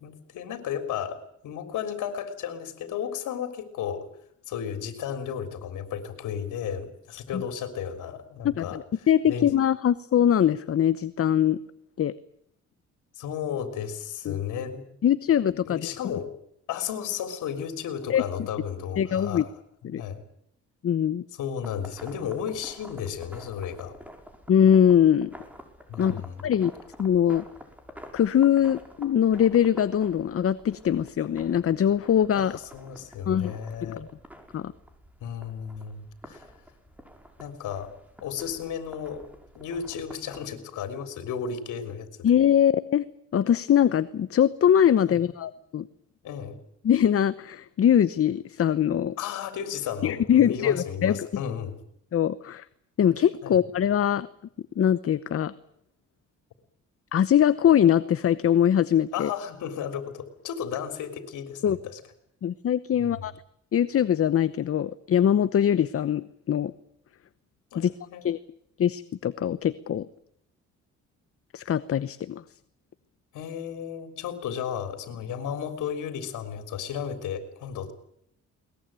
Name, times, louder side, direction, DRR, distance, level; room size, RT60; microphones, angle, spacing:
voice 1, 0.0-4.1 4.5-8.8 9.3-9.5 13.2-14.8 15.3-15.4 15.6-16.3 16.7-19.5 19.9-20.2 21.4-24.0 25.9-26.5 32.3-34.0 35.2-36.5 37.4-37.9 38.2-39.3 39.5-42.1 45.1-45.2 46.2-46.6 49.2-51.7 53.4-53.6 59.1-62.0 62.9-63.2 67.7-68.3 73.3-77.9, left 8 dB, 85° left, 7 dB, 3.7 m, -34 dB
voice 2, 8.4-11.6 12.0-12.1 14.3-14.4 15.0-15.9 18.1-18.2 19.0-19.4 19.8-20.0 20.8-21.2 24.5-25.3 26.0-26.7 27.0-27.4 28.1-32.6 33.3-33.5 33.8-34.0 34.5-34.7 42.2-43.0 43.3-45.9 46.8-49.1 50.0-51.3 52.1-52.6 53.0-54.3 54.8-55.5 57.1-59.3 61.6-61.8 62.4-63.3 63.7-66.7 67.7-67.9 68.2-68.4 68.8-70.1 71.5-72.4, left 9 dB, 50° left, 15 dB, 0.9 m, -22 dB
sound 1, 21.6-40.4, equal, 5° right, 5.7 m, -49 dB
22.0 x 20.5 x 9.0 m, 0.71 s
cardioid pair, 90°, 30 cm